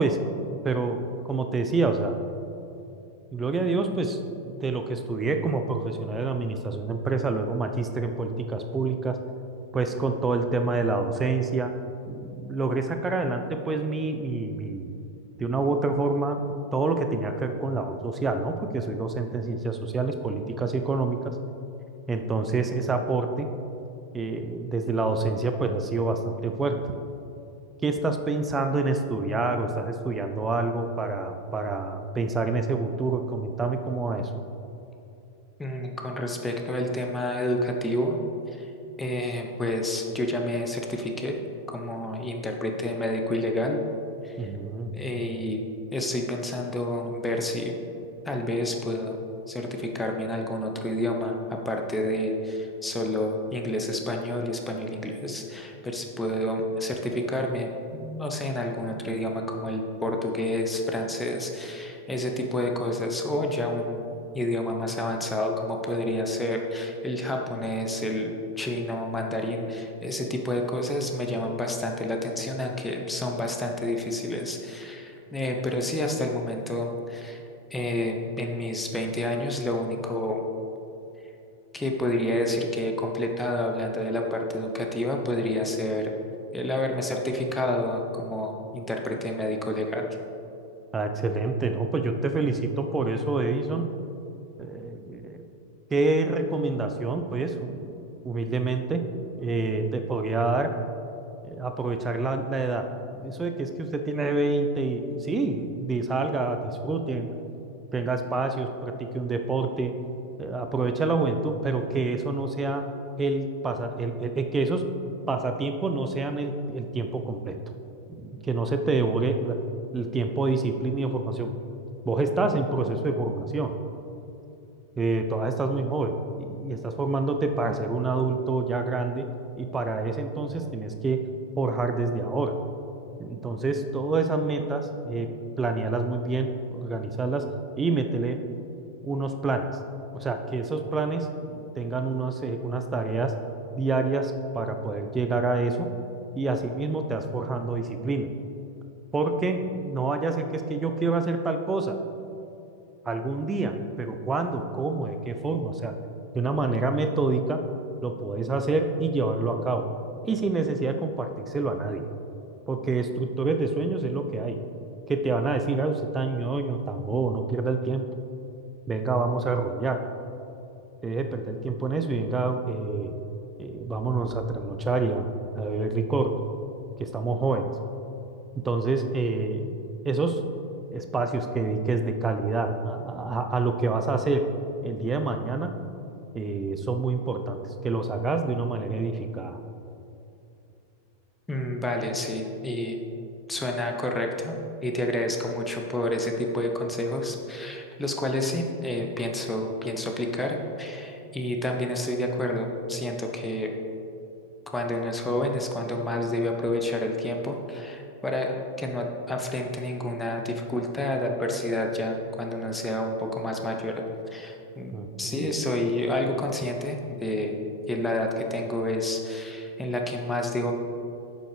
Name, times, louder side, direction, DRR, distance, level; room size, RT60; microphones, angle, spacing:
voice 1, 0.0-2.2 3.3-9.2 9.7-11.7 12.1-14.9 15.4-21.3 22.1-23.5 24.1-26.8 27.8-34.3 44.4-44.9 90.9-93.8 94.6-95.4 95.9-97.9 98.2-99.0 99.4-100.7 101.4-102.8 103.1-107.3 107.9-109.9 110.4-112.8 113.2-114.8 115.3-117.6 118.2-119.6 119.9-121.5 122.0-123.7 125.0-129.3 129.6-131.2 131.6-132.5 133.2-135.3 135.6-137.4 137.8-138.4 139.0-139.7 140.1-143.3 143.8-145.9 146.4-148.3 149.1-152.0 153.1-155.9 156.3-157.6 158.0-159.9 160.2-162.0 162.7-164.6 165.1-168.0 168.9-170.0 171.0-173.1 173.6-175.3 175.5-176.3 177.0-177.7 178.6-179.8 180.0-180.4 180.9-184.4 184.8-185.7 186.3-189.6 214.9-215.5, right 3 dB, 15° right, 6 dB, 0.7 m, -27 dB
voice 2, 35.6-38.2 38.6-38.7 39.0-41.4 41.7-43.8 44.2-44.5 44.9-45.6 45.9-47.8 48.2-49.2 49.5-64.0 64.3-77.4 77.7-80.4 81.7-86.1 86.5-90.1 191.5-193.0 193.5-194.5 194.8-203.7 204.7-214.0 214.3-217.6 217.9-220.7, left 1 dB, 10° left, 1 dB, 0.9 m, -29 dB
11.0 x 7.9 x 3.4 m, 2.8 s
figure-of-eight pair, 90°, 0 cm